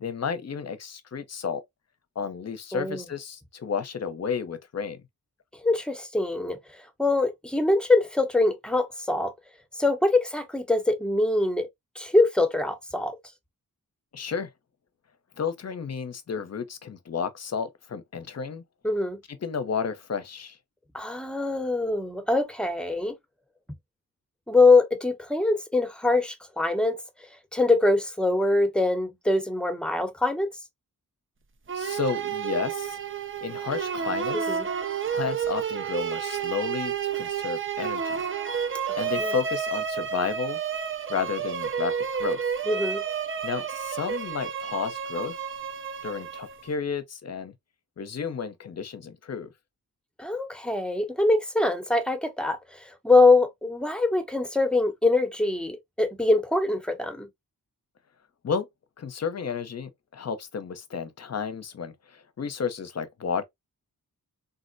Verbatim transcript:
They might even excrete salt on leaf Oh, surfaces to wash it away with rain. interesting. Well, you mentioned filtering out salt. So, what exactly does it mean to filter out salt? Sure, filtering means their roots can block salt from entering, Hmm. keeping the water fresh. Oh, okay. Well, do plants in harsh climates tend to grow slower than those in more mild climates? So, yes, in harsh climates, Hmm. plants often grow more slowly to conserve energy, and they focus on survival rather than rapid growth. Hmm. Now, some might pause growth during tough periods and resume when conditions improve. Okay, that makes sense. I, I get that. Well, why would conserving energy uh, be important for them? Well, conserving energy helps them withstand times when resources like water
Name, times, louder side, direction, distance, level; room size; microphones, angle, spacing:
voice 1, 0.0-1.6 2.2-5.0 14.1-14.5 15.4-18.6 19.4-20.6 31.7-33.0 33.4-34.6 35.1-38.2 39.0-40.6 41.1-41.9 42.2-42.4 43.4-45.4 46.0-47.5 48.0-49.5 58.4-58.7 59.0-63.4, left 6 dB, 45° left, 0.6 m, -32 dB
voice 2, 2.7-3.0 5.6-9.3 9.8-11.7 12.0-13.2 18.8-19.2 20.9-23.1 24.5-27.0 27.5-30.5 34.3-34.7 38.9-39.3 42.7-43.0 50.2-57.3, left 2 dB, ahead, 0.7 m, -23 dB
sound 1, 31.7-46.8, right 7 dB, 35° right, 0.4 m, -30 dB
3.7 x 2.1 x 2.5 m
cardioid pair, 50°, 38 cm